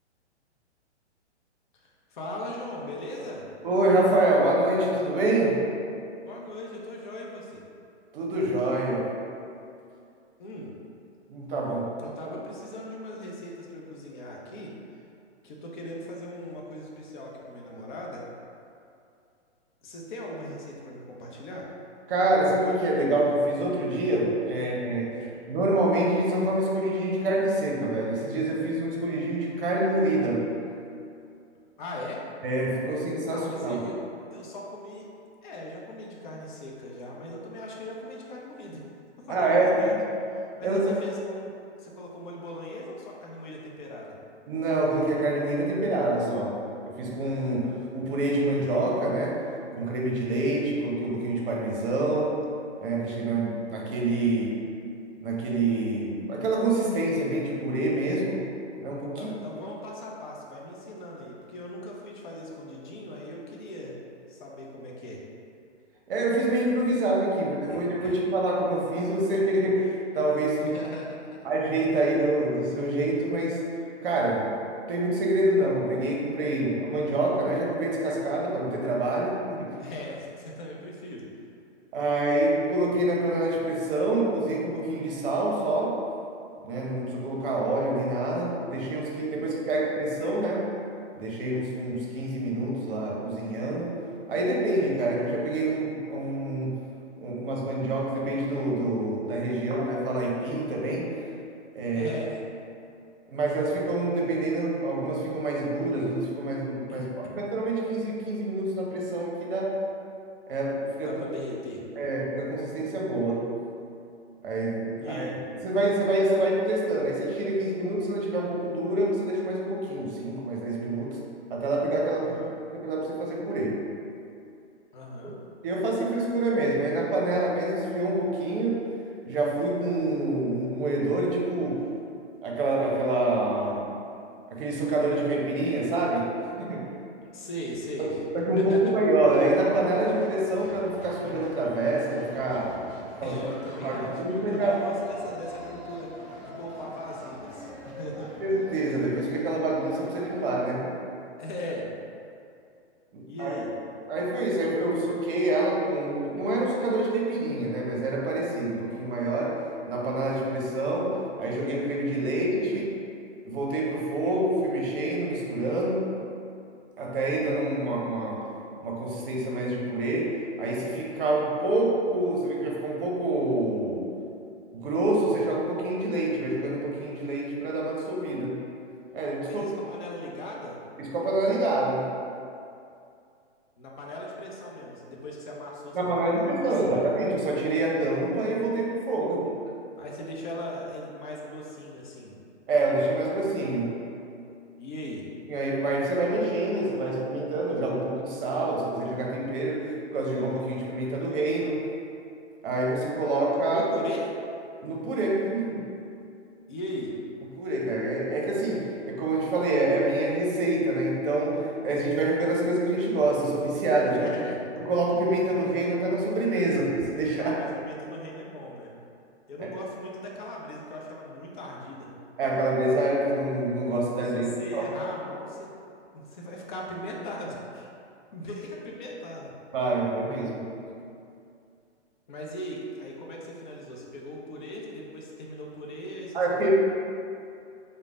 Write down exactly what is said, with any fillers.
Fala, João, beleza? Oi, Rafael, boa noite, tudo bem? Boa noite, eu tô joia e você? Tudo jóia. Hum, Tá bom. então tava precisando de umas receitas pra cozinhar aqui, que eu tô querendo fazer um- uma coisa especial aqui com minha namorada. Vocês têm alguma receita pra me compartilhar? Cara, sabe o que é legal que eu fiz outro dia? É, normalmente eles só comem escondidinho de carne seca, velho. Esses dias eu fiz um escondidinho de carne moída. Ah, é? É, ficou Mas eu, sensacional. eu só comi. É, eu já comi de carne seca já, mas eu também acho que eu já comi de carne moída. Ah, Agora que eu é? lembro. Mas aí você Eu... fez com. Você colocou molho bolonhesa ou só carne moída temperada? Não, eu coloquei a carne moída temperada só. Eu fiz com o purê de mandioca, né? Com creme de leite, coloquei um pouquinho de parmesão, é, deixei na- naquele naquele, aquela consistência bem de purê mesmo, né? Um Não, pouquinho. então vamos passo a passo, vai me ensinando aí, porque eu nunca fui de fazer escondidinho, aí eu queria saber como é que é. É, eu fiz meio improvisado aqui, mas depois, depois de falar como eu fiz, você talvez ajeita aí do, do seu jeito, mas, cara, não tem muito segredo não. Eu peguei, comprei a mandioca, né? Já comprei descascada para não ter trabalho. É, você também prefiro. Aí coloquei na panela de pressão, cozinhei com um pouquinho de sal só, né? Não precisa colocar óleo nem nada. Deixei uns quinze, depois que pega a pressão, né? Deixei uns, uns quinze minutos lá cozinhando. Aí depende, cara. Eu já peguei um, um- um, umas mandiocas, depende do, do- da região, né? Fala aipim também. É, É, mas elas ficam, dependendo, algumas ficam mais duras, outras ficam mais, mais moles. Mas normalmente quinze quinze minutos na pressão que dá, é, dá fica, pra derreter. é, fica a consistência boa. Aí, aí E, você vai, você vai, você vai testando. Aí você tira quinze minutos, se ela estiver um pouco dura, você deixa mais um pouquinho, cinco mais dez minutos, até ela pegar aquela cor que dá pra você fazer purê. aham, E eu faço em frescura mesmo. Aí na panela mesmo esfriou um pouquinho, já fui com um moedor, tipo aquela, aquela, aquele sucador de caipirinha, sabe? sei, sei. Só que um pouco maior. Aí na panela de pressão, para não ficar sujando travessa, não ficar É, eu causando também bagunça, eu eu também já gosto dessa, dessa cultura de poupar parasitas. certeza, depois fica aquela bagunça, você limpar, né? É, e Aí, aí? aí foi isso, aí eu suquei ela com. Não era um sucador de caipirinha, né? Mas era parecido, um pouquinho maior, na panela de pressão. Aí joguei o creme de leite, voltei pro fogo, fui mexendo, misturando, até aí dando uma, uma, uma consistência mais de purê. Aí se ficar um pouco, você vê que vai ficar um pouco grosso, você joga um pouquinho de leite, vai jogando um pouquinho de leite para dar uma dissolvida. É, Mas isso com a dissol... panela ligada? isso com a panela ligada. Na panela de pressão mesmo. Assim, depois que você amassou, Na você panela de colocou pressão, assim. exatamente. Eu só tirei a tampa e voltei pro fogo. Aí você deixou ela eh, mais grossinha assim. É, eu deixei mais grossinho. E aí? E aí vai, você vai mexendo, você vai experimentando, joga um pouco de sal, se você jogar tempero, eu gosto de jogar um pouquinho de pimenta do reino. Aí você No coloca purê? no purê. E aí? No purê, cara. É, é que assim, é como eu te falei, é a minha receita, né? Então a gente vai jogando as coisas que a gente gosta, eu sou viciado. Já, eu coloco pimenta do reino até na sobremesa, se Ah, deixar. pimenta do reino é bom, né? Eu não gosto muito da calabresa, porque eu acho ela muito ardida. É aquela mesa que não, não gosta da Se gente. você errar, você, você vai ficar apimentado. Bem apimentado. Vai, é mesmo. Mas e aí? Aí como é que você finalizou? Você pegou o purê, depois você terminou o purê, aí você Ah, só. porque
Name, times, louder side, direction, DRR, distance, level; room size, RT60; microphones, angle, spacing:
voice 1, 1.7-3.5 6.2-7.6 10.4-10.7 12.0-14.7 15.4-18.2 19.8-21.7 24.6-24.7 25.2-25.4 31.8-32.2 33.3-34.0 34.3-35.0 35.4-38.8 39.2-39.9 40.3-44.2 59.1-64.0 64.3-65.2 67.4-68.2 70.6-71.3 79.8-81.3 89.4-89.8 101.9-102.4 106.9-107.4 111.0-111.8 115.0-115.4 122.1-122.5 124.9-125.3 137.3-138.2 138.6-139.0 143.1-148.3 151.4-151.9 153.2-153.7 162.2-162.4 162.7-162.8 179.4-180.8 183.8-187.0 190.0-192.4 194.8-195.3 203.7-204.3 206.7-207.1 214.1-214.6 217.4-218.9 219.5-222.1 224.2-225.7 226.1-227.9 228.3-229.5 232.3-236.4, left 1 dB, 45° left, -2 dB, 0.5 m, -39 dB
voice 2, 3.6-5.6 8.1-9.1 11.3-12.0 12.3-12.4 22.1-30.5 32.4-33.9 39.3-40.0 40.6-40.9 44.5-46.6 46.8-49.4 49.7-52.4 52.8-54.6 55.2-58.4 58.8-59.3 66.1-70.7 71.4-73.6 74.0-74.5 74.9-79.7 81.9-86.0 86.6-90.7 91.1-94.0 94.3-96.8 97.2-101.1 101.7-102.1 103.3-109.7 110.5-111.2 112.0-113.5 114.4-115.3 115.6-121.2 121.5-122.3 122.7-123.7 125.6-128.9 129.3-131.9 132.4-133.8 134.5-136.3 136.6-136.9 138.0-138.1 138.3-142.7 143.2-143.4 143.7-144.8 148.4-151.0 153.1-153.5 154.1-162.9 163.5-166.1 167.0-168.4 168.8-174.1 174.7-178.6 179.1-179.6 181.0-182.1 185.9-189.5 192.7-194.0 195.5-201.8 202.6-203.9 204.8-205.8 207.5-214.3 214.8-217.5 219.6-219.7 222.4-224.9 229.7-230.7 236.3-236.7, right 2 dB, 50° right, -3 dB, 0.7 m, -26 dB
sound 1, 139.2-150.7, equal, 5° right, 0.8 m, -42 dB
3.1 x 2.1 x 2.4 m, 2.5 s
hypercardioid pair, 130°, 35 cm